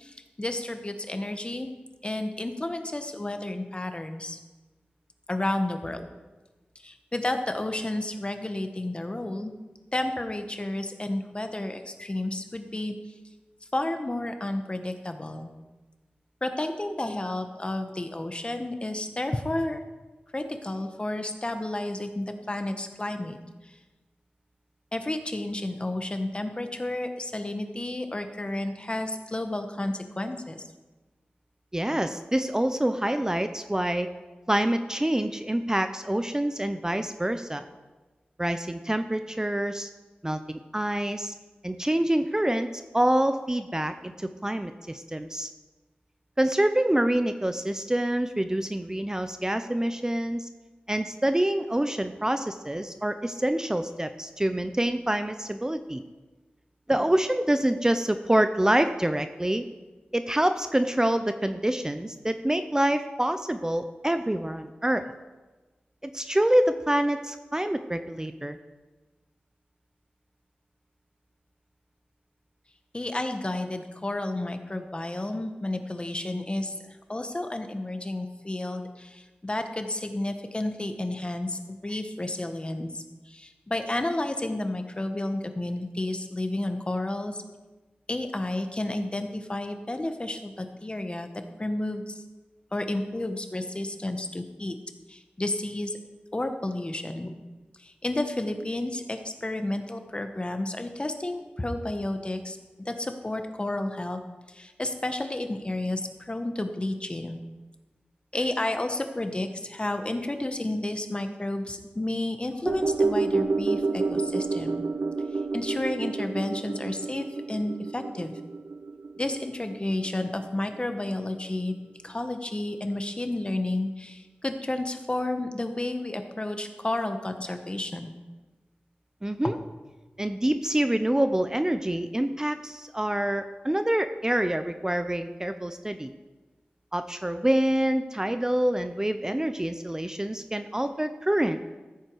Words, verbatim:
distributes energy, and influences weather patterns around the world. Without the oceans regulating the role, temperatures and weather extremes would be far more unpredictable. Protecting the health of the ocean is therefore critical for stabilizing the planet's climate. Every change in ocean temperature, salinity, or current has global consequences. Yes, this also highlights why climate change impacts oceans and vice versa. Rising temperatures, melting ice, and changing currents all feed back into climate systems. Conserving marine ecosystems, reducing greenhouse gas emissions, and studying ocean processes are essential steps to maintain climate stability. The ocean doesn't just support life directly, it helps control the conditions that make life possible everywhere on Earth. It's truly the planet's climate regulator. A I guided coral microbiome manipulation is also an emerging field that could significantly enhance reef resilience. By analyzing the microbial communities living on corals, A I can identify beneficial bacteria that removes or improves resistance to heat, disease, or pollution. In the Philippines, experimental programs are testing probiotics that support coral health, especially in areas prone to bleaching. A I also predicts how introducing these microbes may influence the wider reef ecosystem, ensuring interventions are safe and effective. This integration of microbiology, ecology, and machine learning could transform the way we approach coral conservation. Mhm. And deep sea renewable energy impacts are another area requiring careful study. Offshore wind, tidal, and wave energy installations can alter current,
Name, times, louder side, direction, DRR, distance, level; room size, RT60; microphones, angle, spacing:
voice 1, 0.0-1.7 2.0-4.4 5.3-6.1 6.7-9.5 9.9-12.9 13.7-15.5 16.4-19.8 20.3-23.8 24.9-30.6 72.9-87.4 88.1-91.3 91.6-92.2 92.7-94.8 95.1-96.0 96.3-97.3 97.8-104.2 104.5-107.4 108.3-114.8 115.5-118.3 119.2-121.7 122.0-128.1 129.4-129.5, left 1 dB, 30° left, 7 dB, 1.2 m, -31 dB
voice 2, 31.7-34.1 34.5-37.6 38.4-39.9 40.2-41.3 41.6-45.5 46.4-50.5 50.9-56.0 56.9-59.6 60.1-65.1 66.1-68.6 129.2-129.6 130.2-136.1 136.9-141.7, right 1 dB, 15° right, 9 dB, 0.6 m, -26 dB
sound 1, 112.7-121.1 121.4-121.5, right 3 dB, 65° right, 0.4 m, -29 dB
14.0 x 8.0 x 4.7 m, 1.2 s
wide cardioid pair, 60°, 4 cm